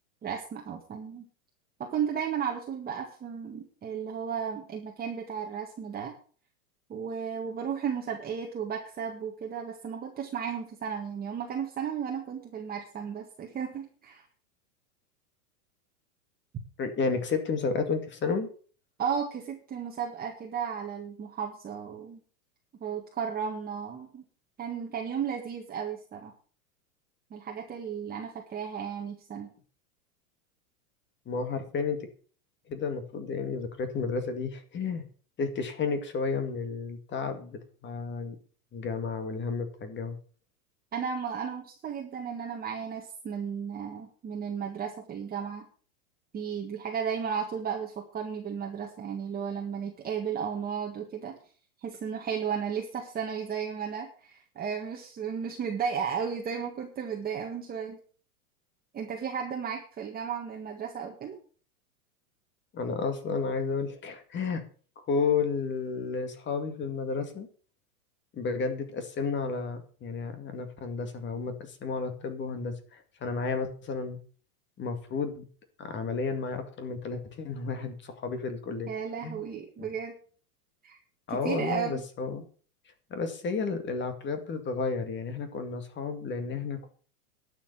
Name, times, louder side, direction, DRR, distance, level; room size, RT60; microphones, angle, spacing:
voice 1, 0.2-1.3 1.8-6.1 6.9-14.2 19.0-22.2 22.8-24.2 24.6-26.3 27.3-29.5 40.9-45.7 46.3-51.3 51.8-58.0 58.9-61.4 78.9-80.1 80.8-81.0 81.3-82.0, right 7 dB, 20° right, 1 dB, 1.8 m, -34 dB
voice 2, 16.8-18.5 31.3-32.1 32.7-35.0 35.4-38.4 38.7-40.2 62.7-64.6 65.1-67.5 68.3-74.2 74.8-75.4 75.8-78.9 79.2-79.4 79.8-79.9 81.3-82.4 83.1-86.9, left 4 dB, 25° left, 8 dB, 2.2 m, -32 dB
11.5 x 7.1 x 8.2 m, 0.42 s
hypercardioid pair, 130°, 45 cm